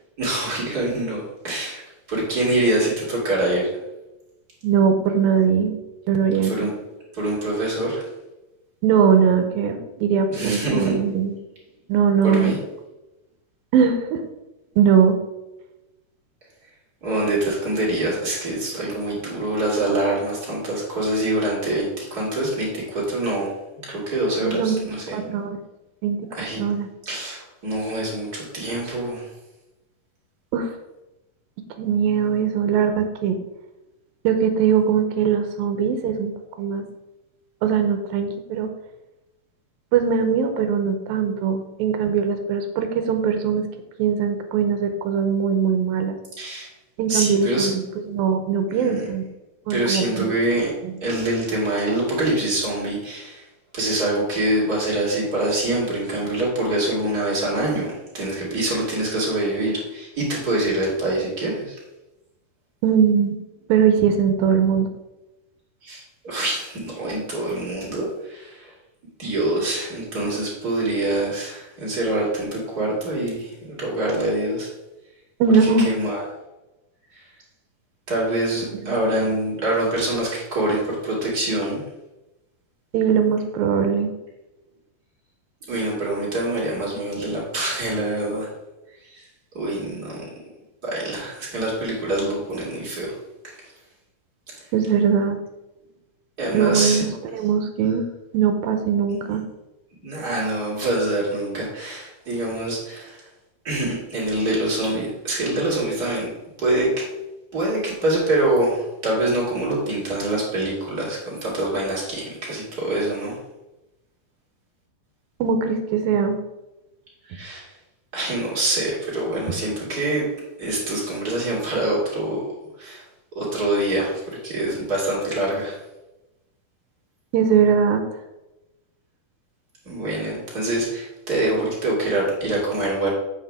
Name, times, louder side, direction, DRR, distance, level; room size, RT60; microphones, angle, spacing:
voice 1, 0.2-1.8 2.1-3.7 6.4-6.7 7.1-8.1 10.3-11.0 12.2-12.6 17.0-23.5 23.9-25.2 26.4-26.6 27.1-29.3 46.4-46.7 47.1-47.7 48.7-49.1 49.7-50.7 51.0-53.4 53.7-61.8 65.8-68.7 69.2-74.7 75.6-76.2 77.1-77.2 78.1-81.8 85.7-88.5 89.1-89.2 89.5-90.2 90.8-93.1 96.4-97.0 100.0-103.2 103.6-106.3 106.6-107.0 107.5-113.4 117.3-117.6 118.1-120.2 120.6-122.4 122.8-123.0 123.3-125.8 129.8-133.1, right 1 dB, 30° right, -5 dB, 2.9 m, -25 dB
voice 2, 4.6-5.8 6.1-6.7 8.8-11.4 11.9-12.5 13.7-14.2 14.8-15.2 24.4-24.8 25.1-25.6 26.0-26.3 26.6-26.9 30.5-30.7 31.8-33.4 34.2-36.9 37.6-38.7 39.9-43.7 44.0-46.2 47.0-49.2 49.7-50.4 50.8-50.9 62.8-63.4 63.7-64.9 75.4-75.9 78.8-79.0 82.9-84.1 94.7-95.4 96.5-98.1 98.3-99.4 115.4-116.4 127.3-128.0, right 7 dB, 80° right, 6 dB, 2.5 m, -20 dB
8.7 x 7.3 x 3.6 m, 0.99 s
omnidirectional pair, 4.2 m